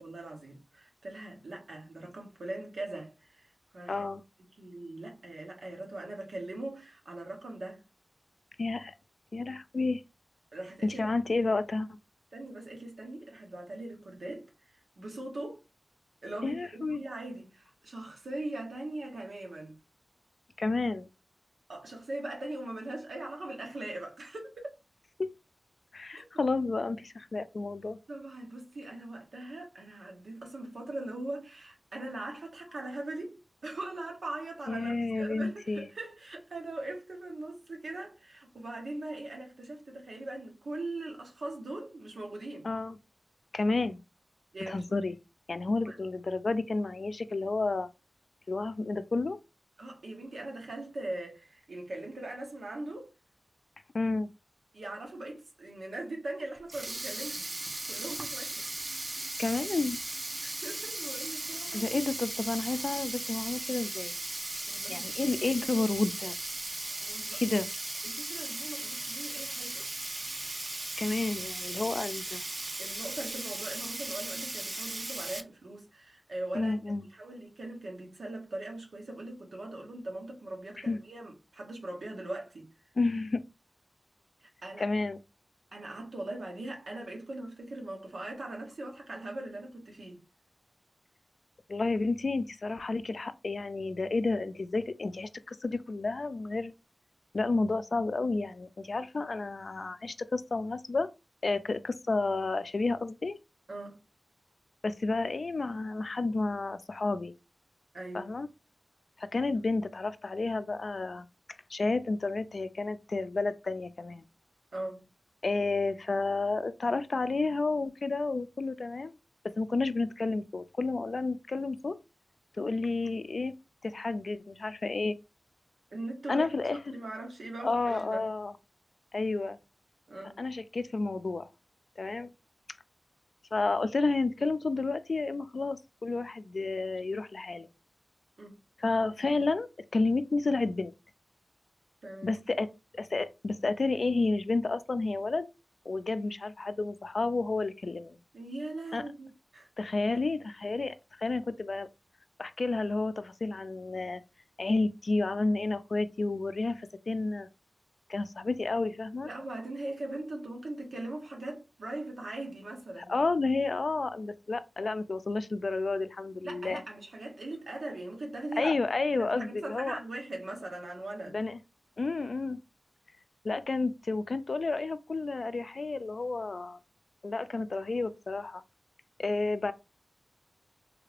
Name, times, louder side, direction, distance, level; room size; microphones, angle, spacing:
voice 1, 0.0-4.0 4.6-7.8 10.5-11.0 12.3-14.5 15.0-15.6 16.2-19.8 21.7-24.7 26.1-26.3 28.1-42.7 44.5-45.0 45.9-46.0 49.8-53.1 54.7-57.5 57.9-58.7 60.4-61.9 64.7-65.1 67.0-67.6 68.0-69.8 71.7-71.9 72.8-76.8 77.1-82.7 84.4-84.9 85.7-90.2 103.7-104.0 107.9-108.3 114.7-115.1 125.9-126.5 126.9-128.3 130.1-130.4 138.4-138.6 142.0-142.4 148.3-149.7 159.2-163.1 166.4-168.7 169.2-171.4, right 2 dB, 90° right, 0.9 m, -40 dB
voice 2, 3.9-4.2 8.6-8.9 9.3-10.0 10.8-11.9 16.4-17.0 20.6-21.1 25.2-25.3 25.9-28.0 34.7-35.9 42.6-43.0 43.5-44.0 44.7-45.2 45.5-47.9 48.5-49.4 53.9-54.3 59.4-60.0 61.7-64.1 64.9-66.4 67.3-67.7 71.0-72.4 76.5-77.1 80.9-81.0 83.0-83.4 84.8-85.2 91.7-96.7 97.3-101.1 101.4-103.4 104.8-107.3 108.1-108.5 109.2-111.3 111.7-114.2 115.4-119.1 119.6-121.9 122.6-123.5 123.8-125.2 126.3-126.9 127.6-128.5 129.1-129.6 130.4-131.5 132.0-132.3 133.5-137.7 138.8-140.9 142.2-142.7 142.9-145.5 145.9-148.2 148.9-149.0 149.8-151.9 152.4-154.2 154.6-157.5 158.1-159.3 163.1-166.8 168.6-169.9 171.3-171.6 172.0-172.6 173.4-176.8 177.2-178.6 179.2-179.7, left 3 dB, 65° left, 0.3 m, -31 dB
Sink (filling or washing), 56.6-75.4, right 2 dB, 45° right, 0.5 m, -37 dB
3.3 x 2.4 x 3.2 m
wide cardioid pair, 60°, 0 cm